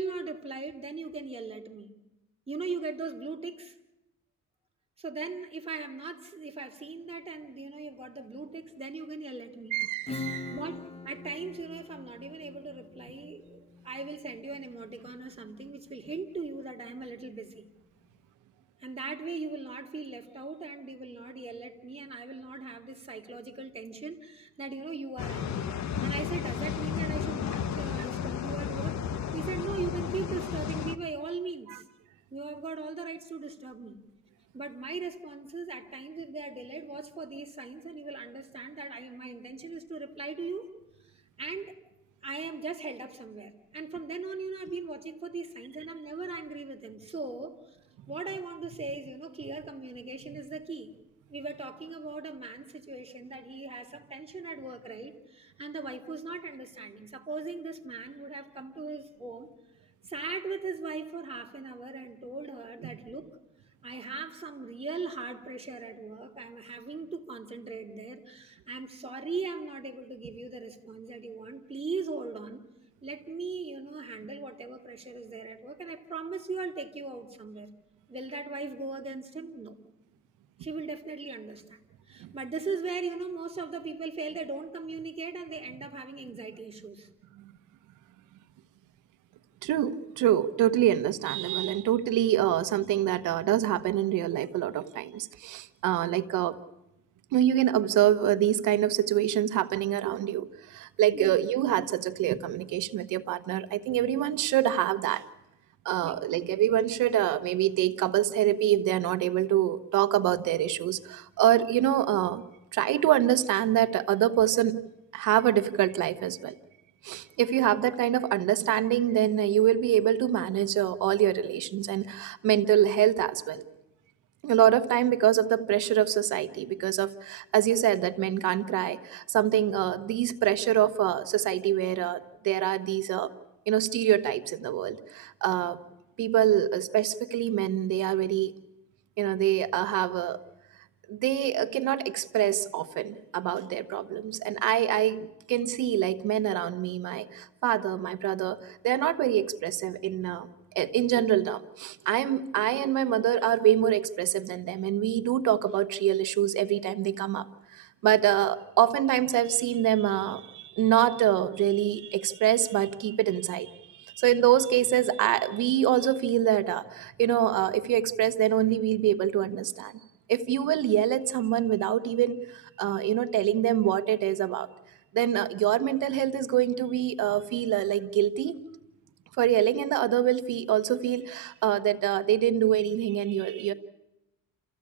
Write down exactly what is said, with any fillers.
not reply, then you can yell at me. You know, you get those blue ticks. So then, if I have not, if I've seen that and you know you've got the blue ticks, then you can yell at me. But at times, you know, if I'm not even able to reply, I will send you an emoticon or something which will hint to you that I am a little busy. And that way, you will not feel left out and you will not yell at me, and I will not have this psychological tension that you know you are. And I said, does that mean that I should not uh, disturb you at work? He said, no, you can keep disturbing me by all means. You have got all the rights to disturb me. But my responses at times, if they are delayed, watch for these signs and you will understand that I, my intention is to reply to you and I am just held up somewhere. And from then on, you know, I've been watching for these signs and I'm never angry with him. So, what I want to say is, you know, clear communication is the key. We were talking about a man's situation that he has some tension at work, right? And the wife was not understanding. Supposing this man would have come to his home, sat with his wife for half an hour and told her that, look, I have some real hard pressure at work. I'm having to concentrate there. I'm sorry I'm not able to give you the response that you want. Please hold on. Let me, you know, handle whatever pressure is there at work, and I promise you I'll take you out somewhere. Will that wife go against him? No. She will definitely understand. But this is where, you know, most of the people fail. They don't communicate and they end up having anxiety issues. True, true, totally understandable, and totally uh, something that uh, does happen in real life a lot of times. Uh, like uh, you can observe uh, these kind of situations happening around you. Like uh, you had such a clear communication with your partner. I think everyone should have that. Uh, like everyone should uh, maybe take couples therapy if they are not able to talk about their issues, or you know, uh, try to understand that other person have a difficult life as well. If you have that kind of understanding, then uh, you will be able to manage uh, all your relations and mental health as well. A lot of time, because of the pressure of society, because of, as you said, that men can't cry, something, uh, these pressure of uh, society, where uh, there are these uh, you know, stereotypes in the world. uh, People, uh, specifically men, they are very, you know, they uh, have a, they uh, cannot express often about their problems, and i i can see, like, men around me, my father, my brother, they are not very expressive in uh, in general term. I'm i and my mother are way more expressive than them, and we do talk about real issues every time they come up. But uh, oftentimes I've seen them uh, not uh, really express but keep it inside. So in those cases, I, we also feel that uh, you know, uh, if you express, then only we'll be able to understand. If you will yell at someone without even uh, you know, telling them what it is about, then uh, your mental health is going to be uh, feel uh, like guilty for yelling, and the other will feel also feel uh, that uh, they didn't do anything, and you're, you're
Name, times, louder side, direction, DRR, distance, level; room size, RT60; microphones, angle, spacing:
voice 1, 0.0-1.9 2.5-3.8 5.0-9.8 10.5-17.7 18.8-25.7 26.0-31.8 32.3-34.0 34.5-40.7 41.4-41.7 42.2-47.6 48.1-50.9 51.3-59.5 60.1-63.3 63.8-72.6 73.0-77.7 78.1-79.7 80.6-81.8 82.1-87.1 101.1-101.4 106.0-106.2, right 4 dB, 20° right, 2 dB, 3.1 m, -39 dB
voice 2, 9.7-10.5 31.7-31.8 89.6-96.6 97.3-105.2 105.8-112.4 112.7-114.8 115.1-116.5 117.0-123.6 124.4-133.3 133.7-135.8 136.2-138.5 139.2-140.4 141.1-150.5 150.7-157.5 157.7-170.0 170.3-174.7 175.1-178.6 179.4-183.7, right 12 dB, 90° right, 13 dB, 1.1 m, -25 dB
Acoustic guitar / Strum, 10.1-15.4, left 4 dB, 20° left, 1.0 m, -43 dB
sound 1, 25.2-31.0, left 8 dB, 65° left, 1.2 m, -33 dB
28.5 x 15.0 x 8.7 m, 0.95 s
cardioid pair, 90°, 30 cm